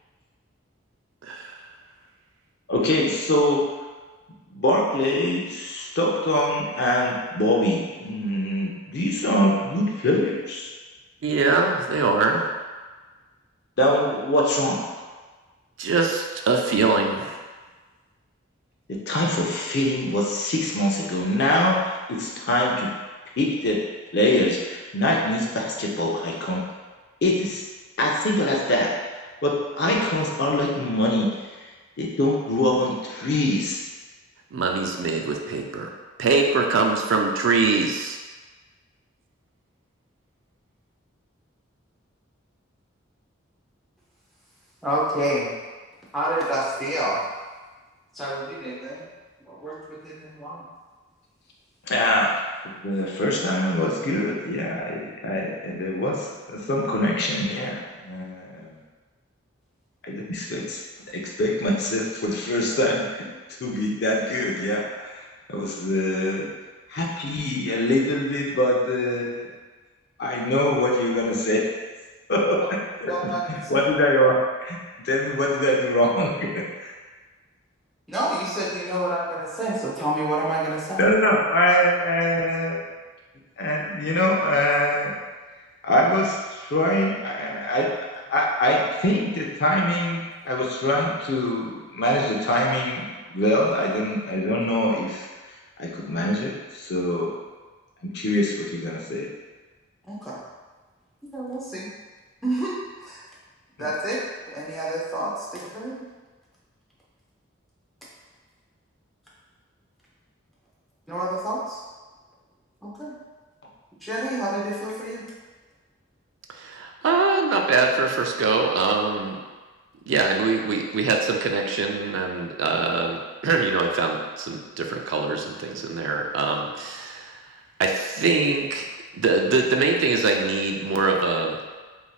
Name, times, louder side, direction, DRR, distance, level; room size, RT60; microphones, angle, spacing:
voice 1, 1.2-1.6 11.2-12.5 15.8-17.4 34.5-35.9 36.2-38.2 116.6-119.4 120.1-127.3 127.8-128.9 129.1-131.6, right 4 dB, 70° right, 2 dB, 0.3 m, -23 dB
voice 2, 2.7-3.6 4.5-10.7 13.8-14.8 18.9-22.9 23.4-23.8 24.1-26.6 27.2-27.6 28.0-28.9 29.4-31.3 32.0-33.8 51.9-52.3 52.8-58.7 60.0-60.8 61.1-63.3 63.6-65.2 65.5-66.5 66.9-69.5 70.2-71.6 72.3-74.3 74.6-74.8 75.0-76.9 81.0-82.8 83.6-85.1 85.8-87.9 88.3-93.0 93.3-95.3 95.8-97.3 98.1-99.3, left 1 dB, 55° left, -2 dB, 0.5 m, -23 dB
voice 3, 44.8-45.5 46.1-47.2 48.1-49.1 49.5-50.6 72.6-72.7 73.0-73.8 78.1-81.0 100.1-100.4 101.3-101.9 102.4-103.2 103.8-106.1 111.1-111.8 112.8-113.2 114.0-115.2, right 1 dB, ahead, -7 dB, 0.5 m, -28 dB
3.2 x 2.6 x 2.3 m, 1.3 s
head